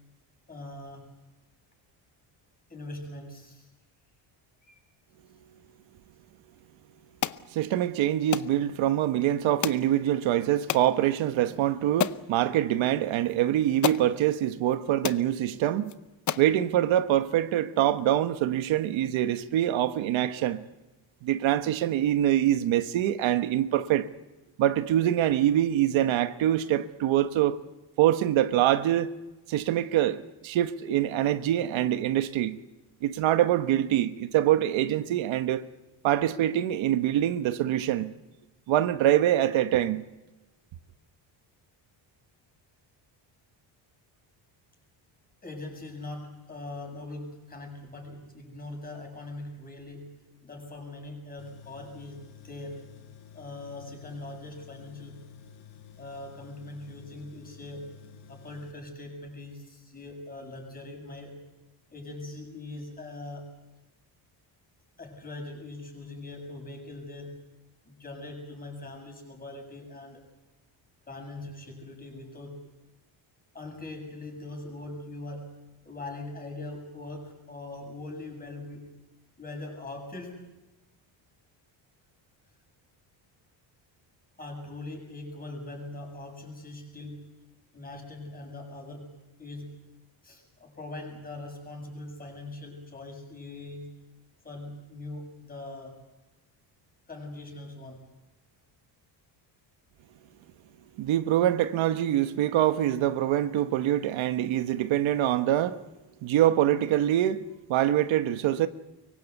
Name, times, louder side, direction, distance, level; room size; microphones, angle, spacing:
voice 1, 0.5-1.1 2.7-3.7 4.6-4.8 45.4-52.9 53.3-55.2 56.0-57.9 58.3-61.4 61.9-63.5 65.0-67.4 67.9-70.2 71.1-72.6 73.5-75.5 75.8-78.9 79.4-80.5 84.4-87.3 87.7-89.1 89.4-89.9 90.2-93.9 94.4-96.0 97.1-98.1, left 2 dB, 20° left, 7.2 m, -41 dB
sound 1, 7.2-7.4 8.3-8.5 9.6-9.9 10.7-10.9 11.5-11.6 12.0-12.2 13.3-13.4 13.8-14.1 14.7-14.8 15.0-15.2 15.8-15.9 16.3-16.5, left 11 dB, 40° left, 0.8 m, -30 dB
voice 2, 7.5-15.9 16.4-20.6 21.2-24.1 24.6-27.6 28.0-29.1 29.5-32.6 33.0-35.6 36.0-38.1 38.7-40.0 101.0-105.8 106.2-108.7, right 12 dB, 75° right, 1.2 m, -24 dB
Tools, 51.4-58.7, left 7 dB, 85° left, 2.3 m, -51 dB
24.5 x 23.0 x 8.2 m
cardioid pair, 165°, 47 cm